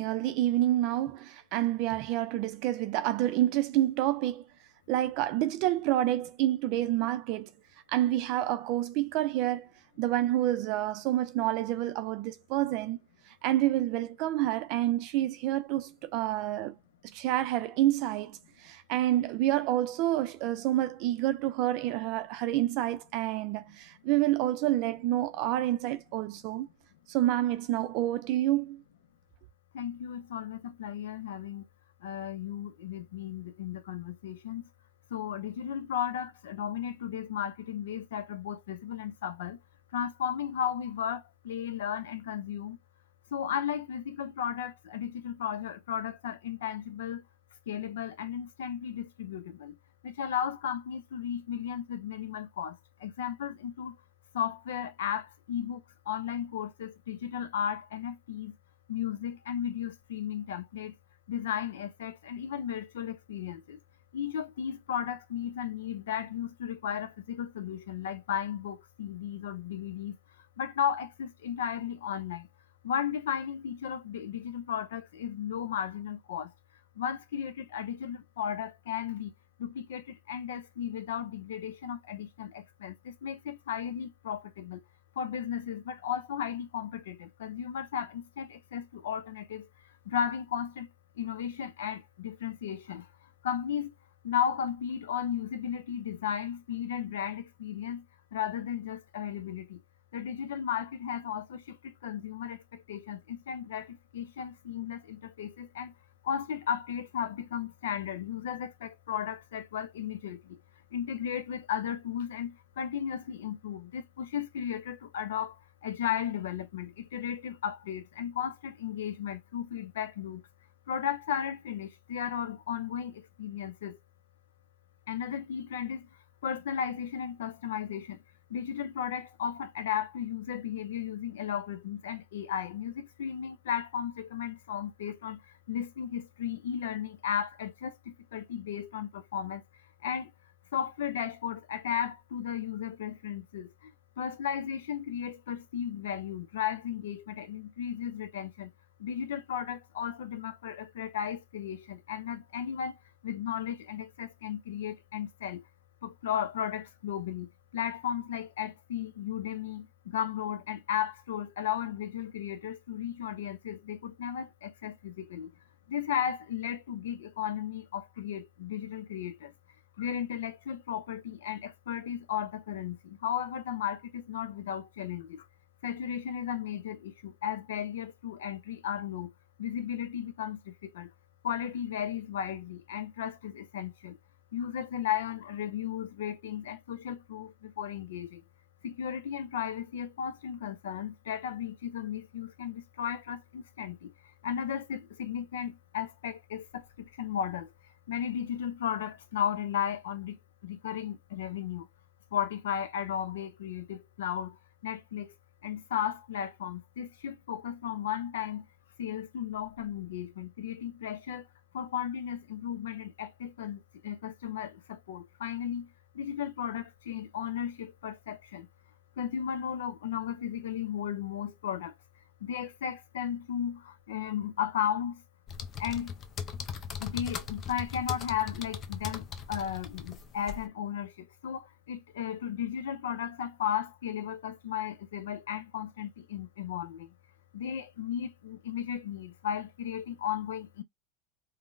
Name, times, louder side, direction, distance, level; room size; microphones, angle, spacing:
voice 1, 0.0-4.4 4.9-7.5 7.9-9.7 10.0-13.0 13.4-16.8 17.0-18.4 18.6-26.7 27.1-28.8, right 14 dB, 55° right, 0.4 m, -28 dB
voice 2, 29.7-31.7 32.0-34.7 35.1-39.6 39.9-42.8 43.3-47.2 47.7-49.8 50.0-54.0 54.3-58.6 58.9-61.0 61.3-63.8 64.1-70.2 70.6-72.5 72.8-76.5 77.0-79.3 79.6-84.8 85.2-89.7 90.1-90.9 91.2-93.1 93.4-93.9 94.2-98.0 98.3-99.8 100.1-105.9 106.2-110.6 110.9-120.4 120.9-124.0 125.1-126.1 126.4-128.2 128.5-135.4 135.7-139.6 140.0-140.3 140.7-148.7 149.0-153.0 153.2-155.6 156.0-165.5 165.9-169.5 170.0-175.4 175.8-179.3 179.6-181.1 181.4-184.2 184.5-188.4 188.8-194.1 194.4-197.7 198.1-201.9 202.3-205.3 205.6-208.7 209.0-211.5 211.7-215.9 216.1-218.7 219.2-221.9 222.4-225.2 225.8-226.1 227.0-237.1 237.5-240.8, left 9 dB, 85° left, 0.5 m, -35 dB
sound 1, 225.5-230.7, left 7 dB, 35° left, 0.5 m, -39 dB
3.6 x 2.0 x 2.5 m
supercardioid pair, 115°, 0 cm